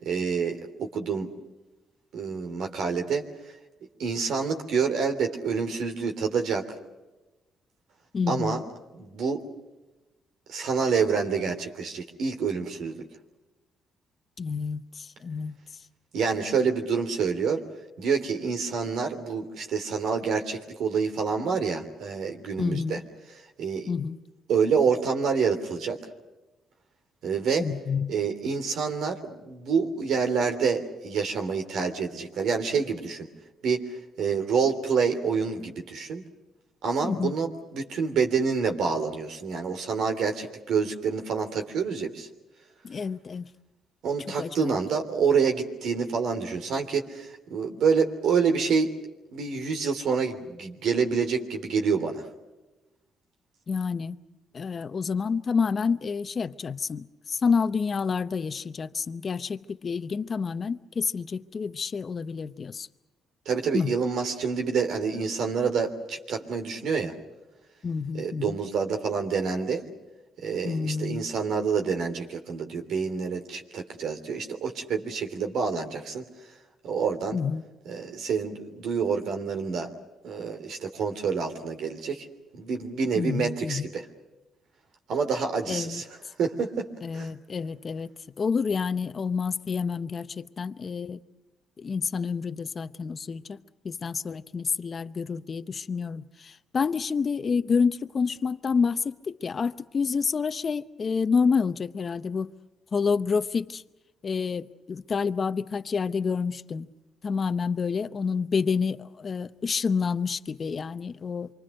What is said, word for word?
eee, okuduğum, ııı, makalede. İnsanlık diyor elbet ölümsüzlüğü tadacak Hı hı. ama bu sanal evrende gerçekleşecek ilk ölümsüzlük. Evet, evet. Yani şöyle bir durum söylüyor. Diyor ki insanlar bu işte sanal gerçeklik olayı falan var ya e, Hı hı. günümüzde. E, Hı hı. öyle ortamlar yaratılacak. E, ve Hı hı. e, insanlar bu yerlerde yaşamayı tercih edecekler. Yani şey gibi düşün. Bir e, role play oyun gibi düşün. Hı Ama hı. bunu bütün bedeninle bağlanıyorsun. Yani o sanal gerçeklik gözlüklerini falan takıyoruz ya biz. Evet, evet. Onu Çok taktığın acayip. anda oraya gittiğini falan düşün. Sanki e, böyle öyle bir şey bir yüz yıl sonra ge- gelebilecek gibi geliyor bana. Yani e, o zaman tamamen e, şey yapacaksın. Sanal dünyalarda yaşayacaksın. Gerçeklikle ilgin tamamen kesilecek gibi bir şey olabilir diyorsun. Tabii tabii Hı Elon Musk şimdi bir de hani insanlara da çip takmayı düşünüyor ya. hı hı. E, Hı. domuzlarda falan denendi. E, işte Hmm. insanlarda da denenecek yakında diyor. Beyinlere çip takacağız diyor. İşte o çipe bir şekilde bağlanacaksın. Hı Oradan hı. e, senin duyu organların da e, işte kontrol altına gelecek. Bir, bir Hı nevi hı. Hı Matrix hı. gibi. Ama daha acısız. Evet. Evet, evet, evet. Olur yani olmaz diyemem gerçekten. Ee, insan ömrü de zaten uzayacak. Bizden sonraki nesiller görür diye düşünüyorum. Ben de şimdi e, görüntülü konuşmaktan bahsettik ya artık yüz yıl sonra şey e, normal olacak herhalde bu holografik e, galiba birkaç yerde görmüştüm. Tamamen böyle onun bedeni e, ışınlanmış gibi yani o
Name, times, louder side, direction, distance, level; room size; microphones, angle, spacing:
voice 1, 0.0-1.3 2.1-3.2 4.0-6.7 8.3-8.6 8.9-9.4 10.5-13.0 16.1-17.6 18.0-23.0 23.6-23.9 24.5-26.0 27.2-27.7 28.1-33.3 33.6-33.9 34.2-36.2 36.8-42.3 44.0-48.9 49.3-52.2 63.4-67.1 68.1-69.8 70.4-76.2 76.8-77.4 77.8-79.9 80.2-82.3 82.6-84.0 85.1-86.0 86.4-86.9 87.1-87.3, right 5 dB, 75° right, 3.1 m, -27 dB
voice 2, 8.1-8.6 14.4-15.6 22.6-23.0 23.9-24.2 27.6-28.1 37.0-37.3 42.8-43.5 44.4-44.8 53.7-54.2 54.5-62.9 63.7-63.9 67.8-68.6 70.6-71.3 77.3-77.6 83.2-83.9 85.7-86.0 87.0-88.1 88.4-91.2 91.8-93.6 93.8-102.5 102.9-103.8 104.2-106.9 107.2-111.5, left 5 dB, 40° left, 0.8 m, -28 dB
27.0 x 24.5 x 6.5 m
cardioid pair, 90°, 0 cm